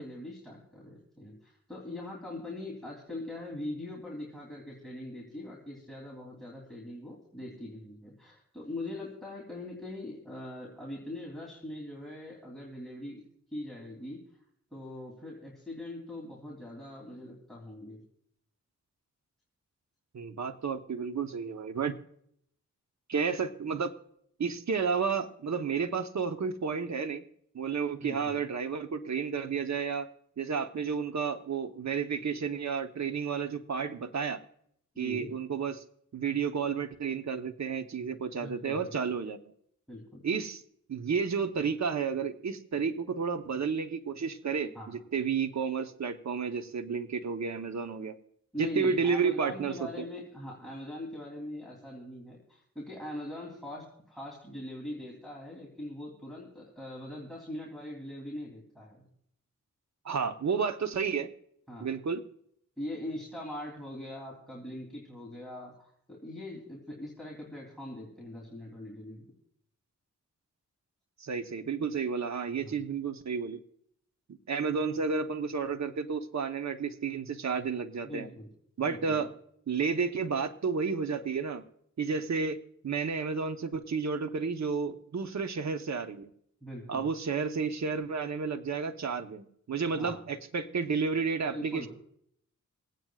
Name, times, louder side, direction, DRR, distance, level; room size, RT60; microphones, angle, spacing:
voice 1, 0.0-13.2 13.5-14.2 14.7-18.0 28.0-28.4 34.9-35.4 38.4-39.2 39.9-40.3 44.7-45.0 48.5-59.0 61.7-61.9 62.8-69.2 72.6-72.8 78.0-78.5 78.8-79.2 86.6-87.1 89.9-90.2 91.5-91.9, left 1 dB, ahead, -3 dB, 3.1 m, -42 dB
voice 2, 20.1-21.9 23.1-23.9 24.4-27.2 27.5-30.1 30.4-34.4 35.0-35.8 36.1-39.4 40.2-40.6 40.9-48.1 48.6-50.1 60.0-61.3 61.8-62.2 71.2-73.6 74.5-78.3 78.8-79.3 79.7-81.6 82.0-82.6 82.8-86.3 86.9-91.9, right 5 dB, 60° right, 8 dB, 1.0 m, -31 dB
27.0 x 9.1 x 2.4 m, 0.70 s
cardioid pair, 55°, 31 cm